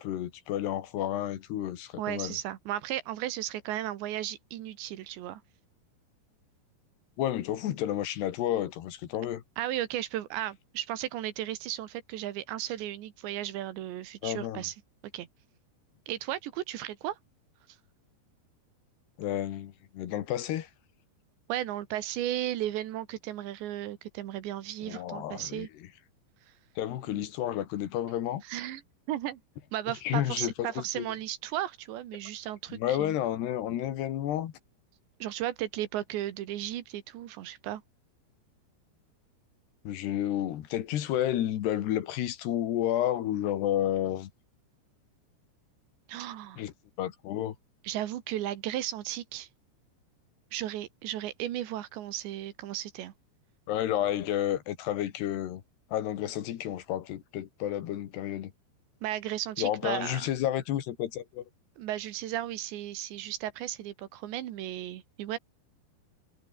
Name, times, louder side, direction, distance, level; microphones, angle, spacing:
voice 1, 0.0-2.4 7.2-9.4 14.2-14.6 19.2-20.7 24.8-25.7 26.8-28.4 30.0-31.1 32.7-34.5 39.9-44.3 46.6-47.6 53.7-55.6 55.9-58.5 59.6-61.4, left 12 dB, 70° left, 3.8 m, -31 dB
voice 2, 2.0-5.4 9.6-14.8 15.1-15.3 16.1-17.2 21.5-25.7 28.4-28.8 29.1-29.4 29.7-33.2 35.2-37.8 46.1-46.6 47.8-49.5 50.5-53.1 59.0-60.3 61.8-65.4, right 13 dB, 80° right, 3.9 m, -35 dB
omnidirectional pair, 5.2 m